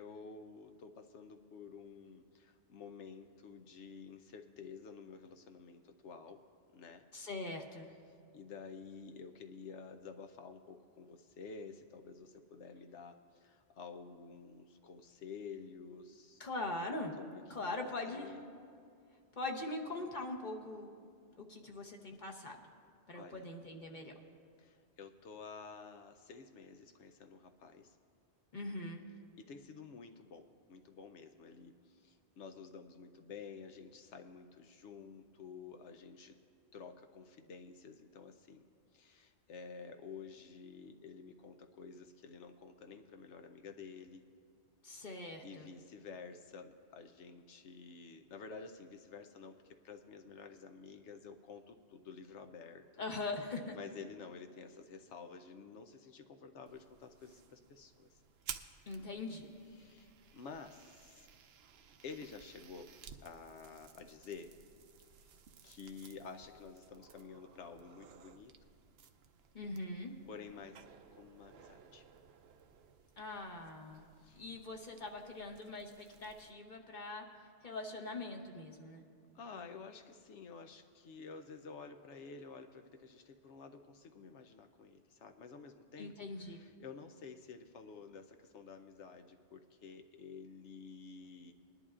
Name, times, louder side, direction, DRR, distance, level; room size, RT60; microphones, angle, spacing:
voice 1, 0.0-6.4 6.7-7.0 8.3-16.4 17.2-17.4 17.8-18.4 23.1-23.5 24.6-28.0 29.4-36.4 36.7-38.6 38.9-44.2 45.4-53.0 53.7-58.2 59.8-61.3 62.0-62.9 63.2-64.6 65.6-68.5 70.3-70.8 71.1-72.0 74.2-74.4 79.3-86.1 86.4-91.5, left 5 dB, 80° left, 6 dB, 0.9 m, -51 dB
voice 2, 7.1-7.9 16.4-17.1 17.5-18.3 19.4-20.9 21.4-22.6 23.1-24.1 28.5-29.0 44.8-45.7 53.0-53.8 58.9-59.5 69.5-70.1 73.2-74.0 74.3-79.0 86.0-86.6, left 2 dB, 45° left, 1 dB, 1.0 m, -42 dB
sound 1, 56.7-76.5, right 7 dB, 65° right, 0.8 m, -56 dB
20.5 x 11.0 x 2.5 m, 2.3 s
omnidirectional pair, 1.2 m